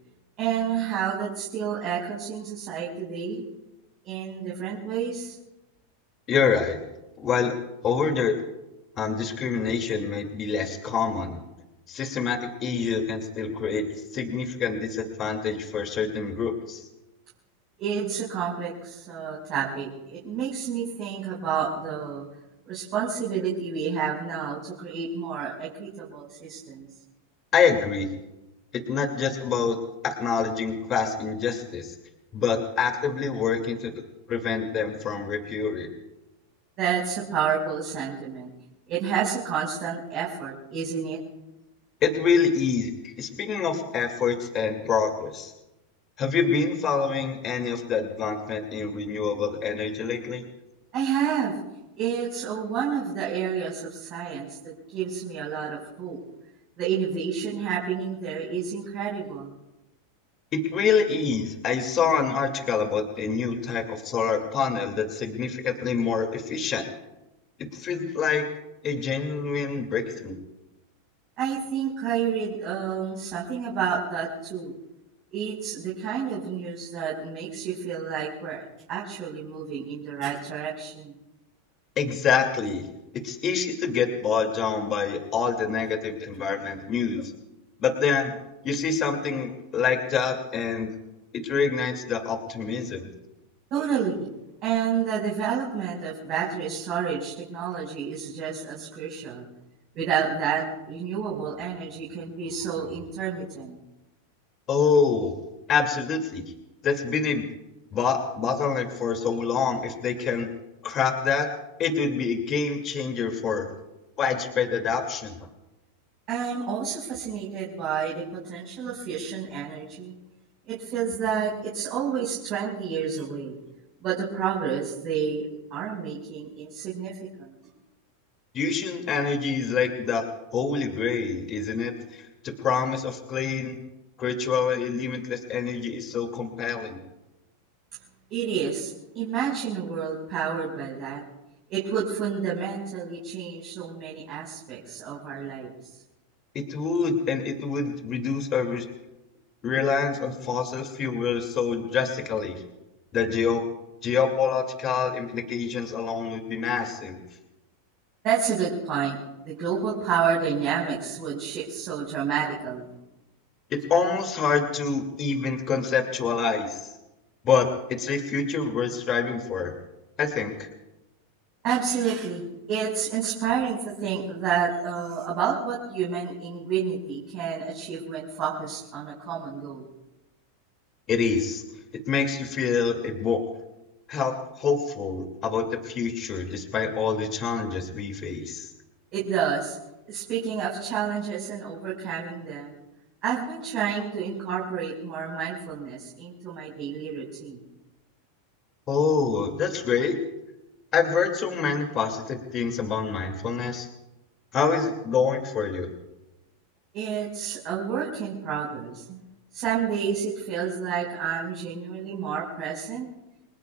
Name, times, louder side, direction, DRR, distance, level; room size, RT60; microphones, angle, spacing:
voice 1, 0.4-3.4 4.0-5.4 17.8-22.2 22.7-26.9 36.8-38.5 38.9-41.2 50.9-51.6 52.0-56.2 56.8-59.5 71.4-74.7 75.3-78.6 78.9-81.1 93.7-94.3 94.6-99.4 99.9-103.8 116.3-120.1 120.7-123.5 124.0-125.4 125.7-127.5 138.3-141.2 141.7-145.7 158.2-159.2 159.4-162.9 171.6-179.8 189.1-189.8 190.1-192.8 193.2-197.6 206.9-209.2 209.5-213.1, right 7 dB, 40° right, -4 dB, 5.1 m, -29 dB
voice 2, 6.3-6.8 7.2-7.5 7.8-8.3 9.0-11.4 11.9-16.8 27.5-28.1 28.7-29.8 30.0-31.9 32.3-34.0 34.3-35.9 42.0-45.5 46.2-50.5 60.5-66.8 67.6-68.4 68.8-70.4 82.0-82.9 83.2-87.3 87.8-88.4 88.6-90.9 91.3-93.1 104.7-105.3 105.7-106.4 106.8-107.4 107.9-110.5 110.8-111.5 111.8-113.7 114.2-115.4 128.5-130.2 130.5-132.3 132.6-133.8 134.2-137.0 146.5-148.9 149.6-152.6 153.1-153.6 154.0-157.2 163.7-166.9 167.4-169.8 170.2-170.7 181.1-181.6 181.9-183.4 184.1-184.3 184.6-188.7 198.9-200.2 200.9-203.9 204.5-205.9, left 6 dB, 30° left, 4 dB, 2.5 m, -26 dB
29.5 x 20.5 x 2.4 m, 0.96 s
supercardioid pair, 140°, 0 cm